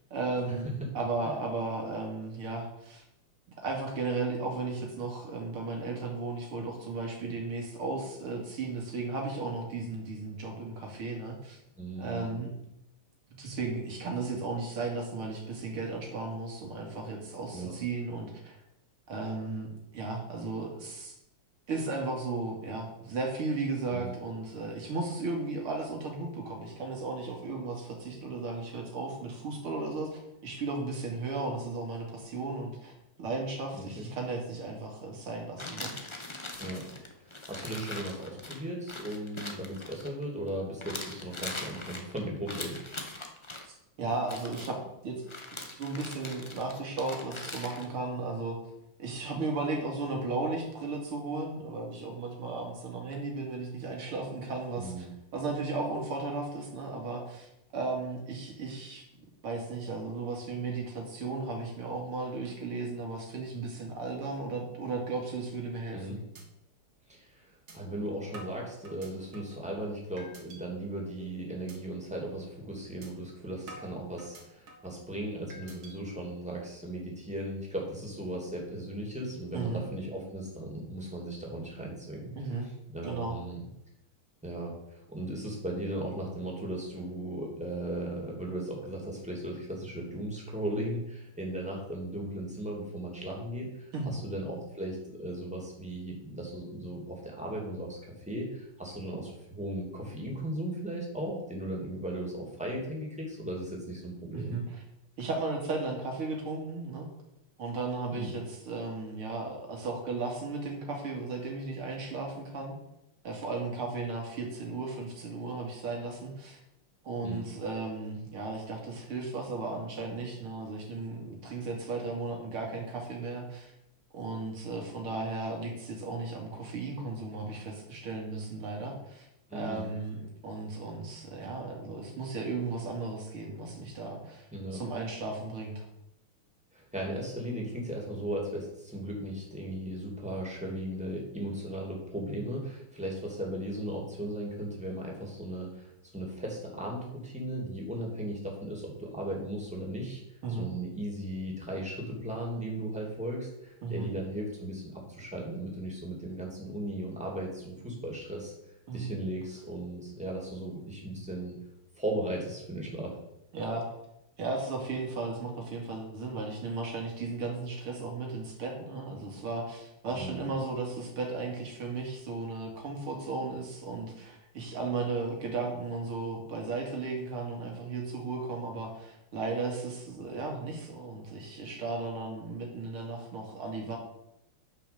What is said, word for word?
Ähm, aber aber, ähm, ja, einfach generell, auch wenn ich jetzt noch, ähm, bei meinen Eltern wohne, ich wollte auch zum Beispiel demnächst ausziehen, äh, ziehen, deswegen habe ich auch noch diesen diesen Job im Café, ne? Mhm. Ähm, deswegen, ich kann das jetzt auch nicht sein lassen, weil ich ein bisschen Geld ansparen muss, um einfach jetzt Ja. auszuziehen und, ähm, ja, also es ist einfach so, ja, sehr viel, wie Mhm. gesagt, und, äh, ich muss es irgendwie alles unter den Hut bekommen. Ich kann jetzt auch nicht auf irgendwas verzichten oder sagen, ich höre jetzt auf mit Fußball oder so was. Ich spiele auch ein bisschen höher und das ist auch meine Passion und Leidenschaft. Ich ich Mhm. kann da jetzt nicht einfach, äh, sein lassen, ne? Ja. Hast du denn schon was ausprobiert, um damit's besser wird, oder bis jetzt bist du noch ganz weit von von dem Punkt weg? Ja, also ich habe jetzt so ein bisschen nachgeschaut, was ich so machen kann. Also, ich habe mir überlegt, auch so eine Blaulichtbrille zu holen, weil ich auch manchmal abends dann am Handy bin, wenn ich nicht einschlafen kann, was Mhm. was natürlich auch unvorteilhaft ist, ne? Aber, ähm, ich ich weiß nicht, also sowas wie Meditation habe ich mir auch mal durchgelesen, aber das finde ich ein bisschen albern, oder oder glaubst du, es würde mir helfen? Mhm. Halt, wenn du auch schon sagst, äh, das findest du albern, ich glaube, dann lieber die Energie und Zeit auf was fokussieren, wo du das Gefühl hast, es kann auch was was bringen, als wenn du sowieso schon sagst, meditieren. Ich glaube, das ist so was sehr Persönliches, und wenn man dafür Mhm. nicht offen ist, dann muss man sich da auch nicht reinzwingen. Mhm. Genau. Ähm, ja. Und ist es bei dir dann auch nach dem Motto, dass du, äh, weil du jetzt auch gesagt hast, vielleicht so das klassische Doomscrolling in der Nacht im dunklen Zimmer, bevor man schlafen geht, hast du denn auch vielleicht, äh, so wie, dass du so auf der Arbeit und so aufs Café, hast du dann auch so hohen Koffeinkonsum vielleicht auch, den du dann irgendwie, weil du das auf Freigetränke kriegst, oder ist das jetzt nicht so 'n Problem? Mhm. Ich habe mal 'ne Zeit lang Kaffee getrunken, ne? Und dann habe ich Mhm. jetzt, ähm, ja, es auch gelassen mit dem Kaffee, seitdem ich nicht einschlafen kann. Äh, vor allem Kaffee nach vierzehn Uhr, fünfzehn Uhr habe ich sein lassen. Und, Mhm. ähm, ja, ich dachte, es hilft was, aber anscheinend nicht, ne? Also, ich nehme trinke seit zwei drei Monaten gar keinen Kaffee mehr und, äh, von daher liegt's jetzt auch nicht am Koffeinkonsum, habe ich feststellen müssen, leider. Mhm. Ähm, und und, äh, ja, also, es muss ja irgendwas anderes geben, was mich da Ja. zum Einschlafen bringt. Ja, in erster Linie klingt's ja erst mal so, als wär's jetzt zum Glück nicht irgendwie super schwerwiegende emotionale Probleme. Vielleicht, was ja bei dir so 'ne Option sein könnte, wäre mal einfach so 'ne so 'ne feste Abendroutine, die unabhängig davon ist, ob du arbeiten musst oder nicht. So 'n Mhm, easy drei-Schritte-Plan, dem du halt folgst, der dir dann mhm, hilft, so 'n bisschen abzuschalten, damit du nicht so mit dem ganzen Uni und Arbeits und Fußballstress dich mhm. hinlegst, und ja, dass du so dich 'n bisschen vorbereitest für den Schlaf. Ja, ja, es ist auf jeden Fall es macht auf jeden Fall Sinn, weil ich nehme wahrscheinlich diesen ganzen Stress auch mit ins Bett, ne? Also, es war war schon immer Mhm. so, dass das Bett eigentlich für mich so 'ne Comfortzone ist und ich all meine Gedanken und so beiseite legen kann und einfach hier zur Ruhe komme, aber leider ist es, ja, nicht so und ich starre dann mitten in der Nacht noch an die Wand.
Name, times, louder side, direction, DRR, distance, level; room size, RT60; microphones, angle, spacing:
voice 1, 0.1-3.0 3.6-11.6 12.0-12.5 13.4-18.6 19.1-21.1 21.7-35.9 44.0-44.8 45.0-45.2 45.7-48.6 49.0-55.1 55.3-59.0 59.4-66.2 79.5-79.9 82.4-82.7 83.0-83.3 93.9-94.1 104.3-104.8 105.2-107.1 107.6-112.7 113.2-116.6 117.0-123.7 124.1-129.3 129.5-134.4 134.7-135.8 150.4-150.7 153.8-154.1 158.9-159.1 163.5-163.8 164.4-184.0, right 3 dB, 80° right, 0 dB, 3.2 m, -35 dB
voice 2, 11.8-12.3 17.5-17.7 23.9-24.2 33.7-34.1 36.6-36.9 37.2-43.1 54.8-55.1 65.9-66.2 67.1-82.3 82.9-83.6 84.4-104.5 108.1-108.3 117.2-117.5 129.5-129.9 134.5-134.8 136.7-150.2 150.5-158.5 158.9-161.6 162.0-163.2 170.1-170.5, right 1 dB, 5° right, -2 dB, 2.7 m, -37 dB
sound 1, 35.6-40.5 40.8-43.7 44.2-44.7 45.3-47.9, left 2 dB, 25° left, 0.7 m, -41 dB
sound 2, 65.7-66.0 66.3-66.4 66.9-67.0 67.7-67.8 68.3-69.6 70.2-70.6 71.0-71.3 71.7-71.8 72.2-72.4 73.0-73.1 73.7-74.9 75.5-75.9, right 1 dB, 45° right, 2.4 m, -48 dB
10.0 x 5.9 x 7.1 m, 0.83 s
omnidirectional pair, 2.4 m